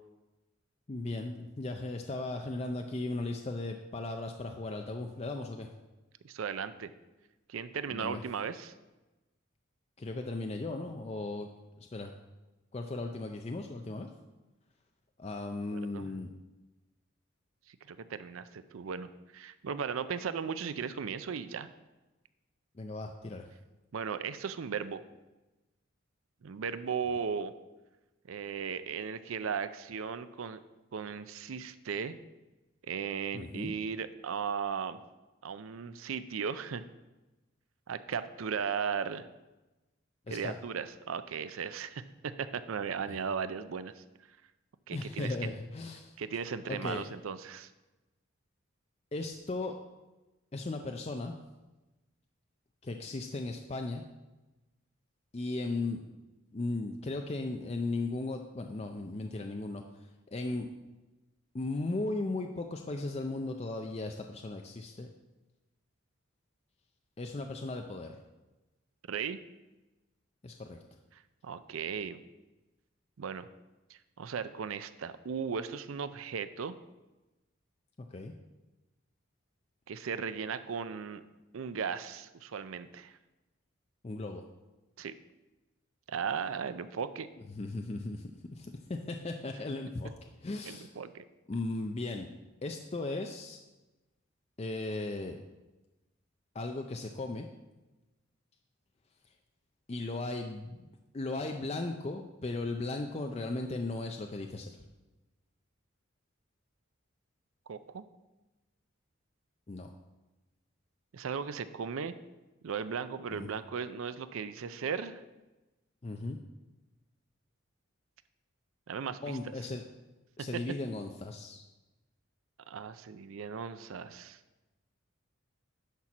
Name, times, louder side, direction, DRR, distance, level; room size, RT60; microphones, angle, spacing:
voice 1, 0.9-5.7 7.9-8.2 10.0-11.5 11.8-12.1 12.7-14.1 15.2-16.3 22.8-23.5 33.3-33.8 40.3-40.5 43.1-43.2 44.9-46.1 46.7-47.1 49.1-49.8 50.5-51.3 52.8-54.0 55.3-56.0 56.5-60.7 61.5-65.1 67.2-68.2 70.4-70.8 78.1-78.3 84.0-84.4 87.5-90.1 90.4-90.9 91.5-92.3 92.6-93.6 94.6-95.4 96.5-97.5 99.9-100.9 101.1-104.7 109.7-109.9 113.3-113.5 116.0-116.4 119.2-119.8 120.4-121.6, left 2 dB, 30° left, 4 dB, 0.4 m, -37 dB
voice 2, 6.2-6.9 7.5-8.7 15.7-16.1 17.7-21.7 23.9-25.0 26.4-27.5 28.3-30.6 30.9-32.2 32.8-35.0 35.4-36.8 37.9-39.3 40.3-44.0 44.9-45.4 46.2-47.7 69.1-69.4 71.1-72.2 73.2-73.5 73.9-76.8 79.9-81.2 81.5-83.1 85.0-85.1 86.1-87.3 90.6-91.2 107.7-108.0 111.1-112.1 112.6-115.2 118.9-119.4 122.7-124.4, right 6 dB, 80° right, 13 dB, 0.5 m, -36 dB
10.5 x 4.4 x 6.0 m, 1.1 s
head